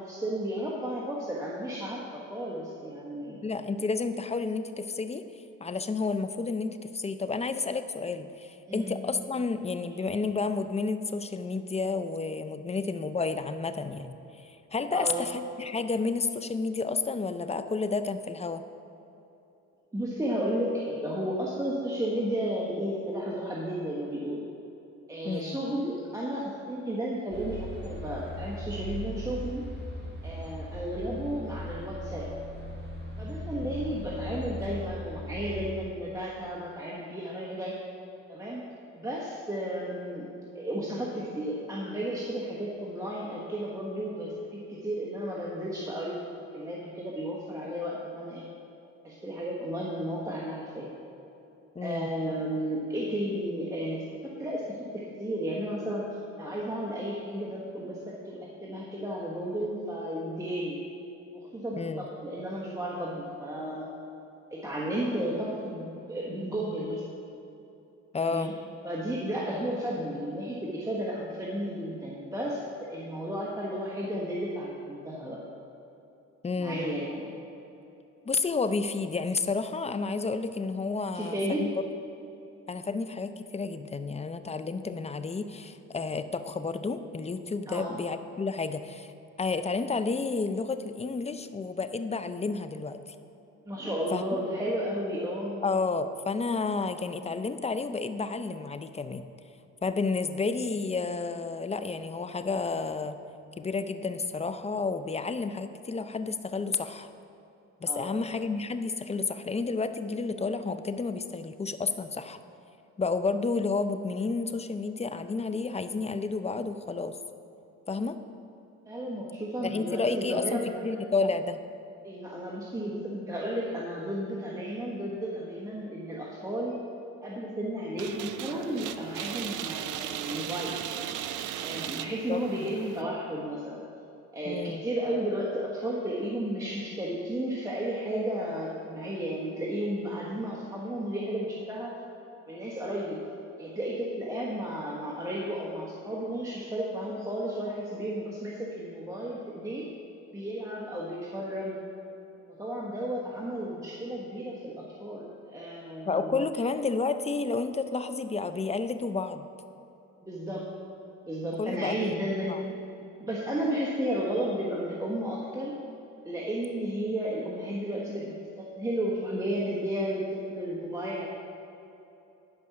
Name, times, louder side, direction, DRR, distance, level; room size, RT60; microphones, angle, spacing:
voice 1, 0.0-3.4 8.7-9.0 14.9-15.3 19.9-24.5 25.1-29.6 30.2-32.3 33.2-37.7 38.3-40.3 40.5-46.1 46.5-48.4 49.0-50.9 51.8-56.1 56.4-60.8 61.3-63.9 64.5-67.0 68.2-68.5 68.8-75.4 76.6-77.3 81.1-81.6 87.7-87.9 93.6-95.6 107.9-108.2 118.9-120.6 122.0-126.8 127.2-130.7 131.6-133.8 134.3-141.9 142.5-143.2 143.6-149.9 150.3-151.8 152.5-156.4 160.2-160.7 161.3-162.6 163.2-165.8 166.2-171.3, equal, 10° right, -5 dB, 1.3 m, -33 dB
voice 2, 3.4-5.2 5.6-14.1 14.4-18.6 25.2-25.6 51.8-52.1 61.7-62.1 68.1-68.5 76.4-76.9 78.3-81.7 82.7-89.1 89.4-93.2 94.1-94.2 95.6-99.3 99.8-103.2 103.6-107.1 107.8-112.4 113.0-117.2 117.9-118.2 119.6-121.6 132.3-132.4 134.5-134.8 156.1-159.5 161.6-162.2 162.5-162.6, left 4 dB, 20° left, 10 dB, 0.5 m, -31 dB
Warwick Avenue - By Canal, 27.3-35.7, equal, 35° right, 1.9 m, -38 dB
sound 1, 128.0-133.0, right 10 dB, 80° right, 0.5 m, -36 dB
11.5 x 5.3 x 5.9 m, 2.9 s
cardioid pair, 90°, 30 cm